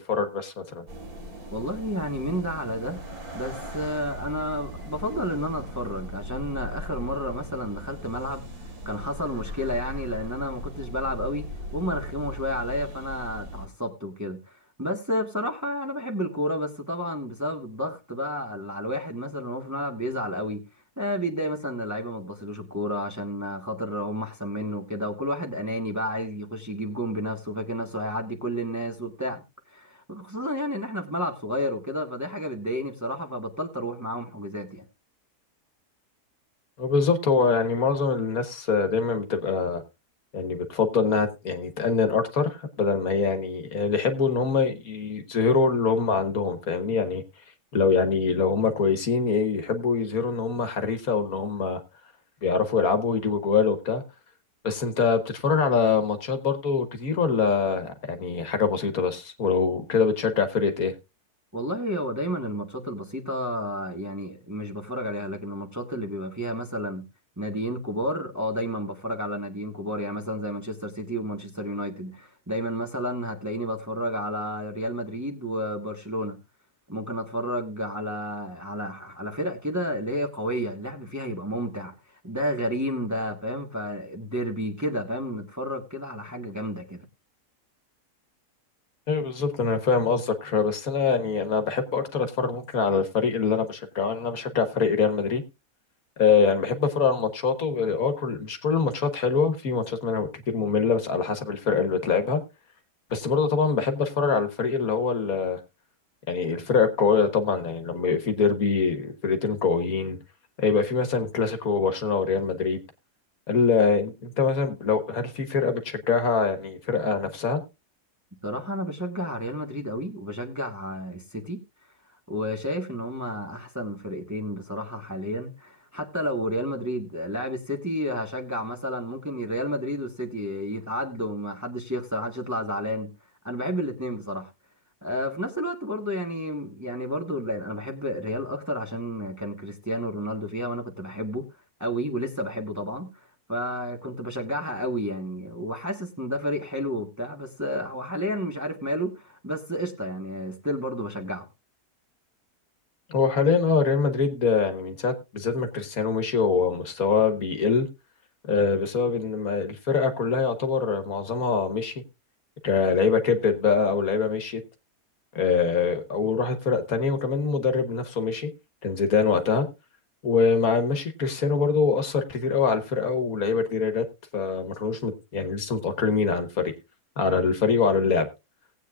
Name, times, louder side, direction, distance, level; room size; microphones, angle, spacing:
voice 1, 0.1-0.8 36.8-39.8 40.3-47.2 47.7-51.8 52.4-54.0 54.6-60.9 89.1-95.4 96.2-102.4 103.1-105.6 106.3-110.2 110.6-112.8 113.5-117.6 153.1-157.9 158.5-161.9 162.6-164.6 165.4-168.5 168.8-169.7 170.2-174.0 174.3-176.7 177.2-178.3, left 5 dB, 65° left, 1.7 m, -24 dB
sound 1, 0.9-13.7, equal, 65° right, 2.7 m, -38 dB
voice 2, 1.5-3.0 3.3-8.4 8.8-11.5 11.7-20.6 21.0-29.4 29.7-34.8 61.5-67.0 67.4-76.4 76.9-81.9 82.2-87.0 118.4-121.6 122.3-133.1 133.4-134.5 135.0-141.5 141.8-143.1 143.5-151.5, equal, 10° right, 1.3 m, -31 dB
18.5 x 8.4 x 2.4 m
omnidirectional pair, 1.7 m